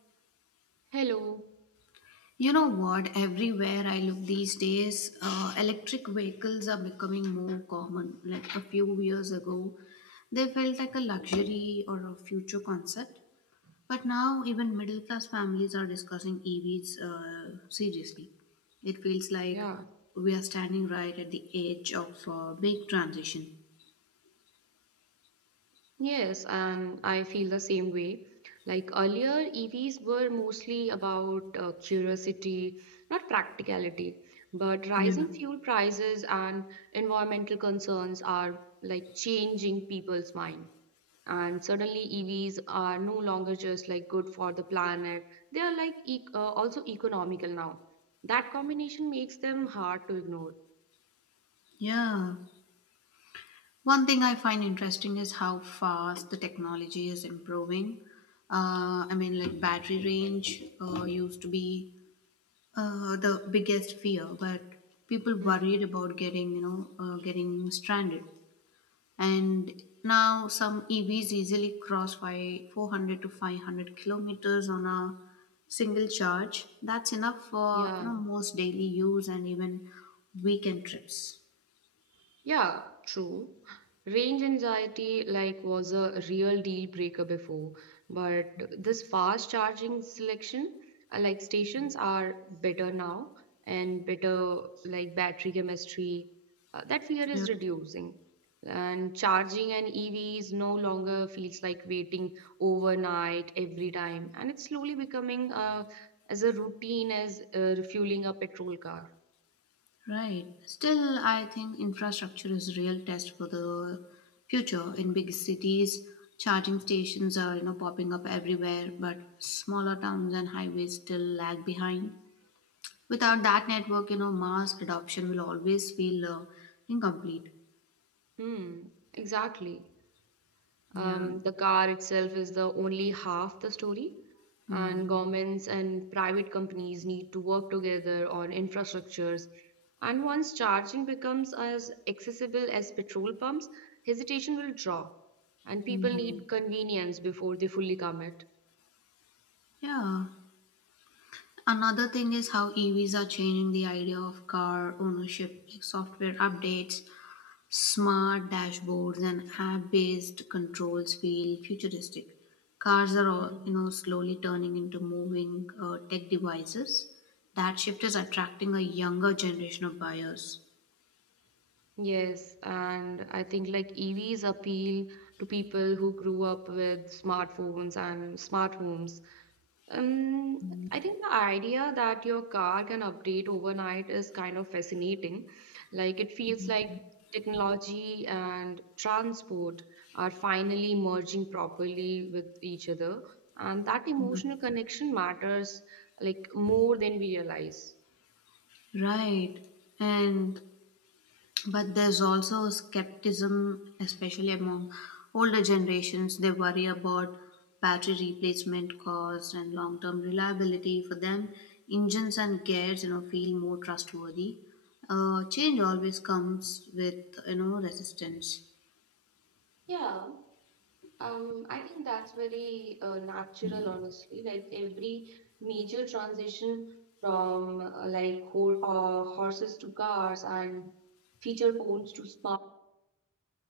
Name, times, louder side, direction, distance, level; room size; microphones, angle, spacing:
voice 1, 0.9-1.5 19.5-19.8 26.0-28.2 28.4-32.8 33.1-34.2 34.5-40.7 41.3-45.2 45.5-47.8 48.2-50.5 65.4-65.6 67.1-67.2 77.7-78.1 82.5-83.8 84.1-90.8 91.1-93.3 93.7-96.2 96.7-98.1 98.6-109.1 128.4-128.9 129.1-129.9 131.0-134.2 134.7-139.5 140.0-145.1 145.7-148.3 163.4-163.7 172.0-175.2 175.5-179.2 179.9-187.0 187.3-189.8 190.1-197.9 219.9-220.4 221.2-225.3 225.6-226.9 227.2-230.9 231.4-232.6, right 4 dB, 70° right, 0.5 m, -32 dB
voice 2, 2.4-13.1 13.9-18.3 18.8-19.6 20.2-23.5 35.0-35.3 51.8-52.4 53.3-53.6 53.8-57.9 58.5-61.9 62.7-64.6 65.1-68.2 69.2-69.7 70.0-75.2 75.7-81.4 88.8-89.0 91.8-91.9 97.3-97.5 110.1-114.0 114.5-116.0 116.4-122.2 122.8-127.5 130.9-131.4 134.7-135.1 145.9-146.4 149.8-150.3 151.3-162.2 162.8-167.1 167.6-170.6 180.6-180.9 186.6-187.0 194.2-194.4 198.9-199.5 200.0-200.6 201.6-207.3 207.8-214.5 215.1-218.6 223.6-223.9, left 4 dB, 75° left, 0.6 m, -31 dB
20.0 x 15.5 x 4.6 m
head